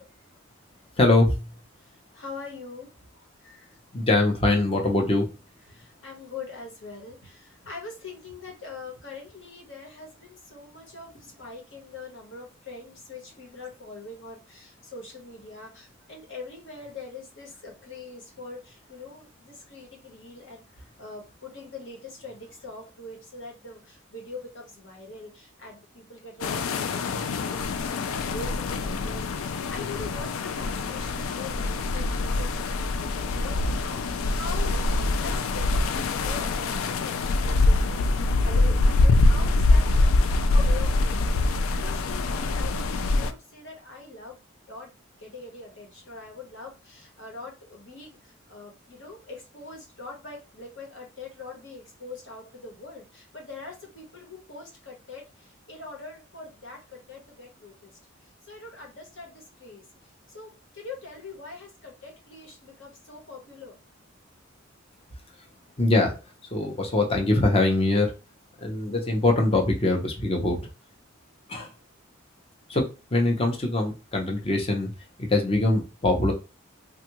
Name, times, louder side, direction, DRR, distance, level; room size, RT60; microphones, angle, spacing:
voice 1, 1.0-1.5 3.9-5.3 65.8-66.2 66.5-68.1 68.6-70.7 71.5-71.7 72.7-74.9 75.2-76.3, left 2 dB, 30° left, 2 dB, 0.6 m, -23 dB
voice 2, 1.8-2.9 3.1-3.8 5.7-35.9 36.2-57.9 58.2-59.8 60.3-63.7, left 3 dB, 65° left, 0 dB, 1.3 m, -43 dB
sound 1, 26.4-43.3, left 2 dB, 85° left, 0.4 m, -24 dB
3.4 x 2.3 x 2.9 m, 0.29 s
head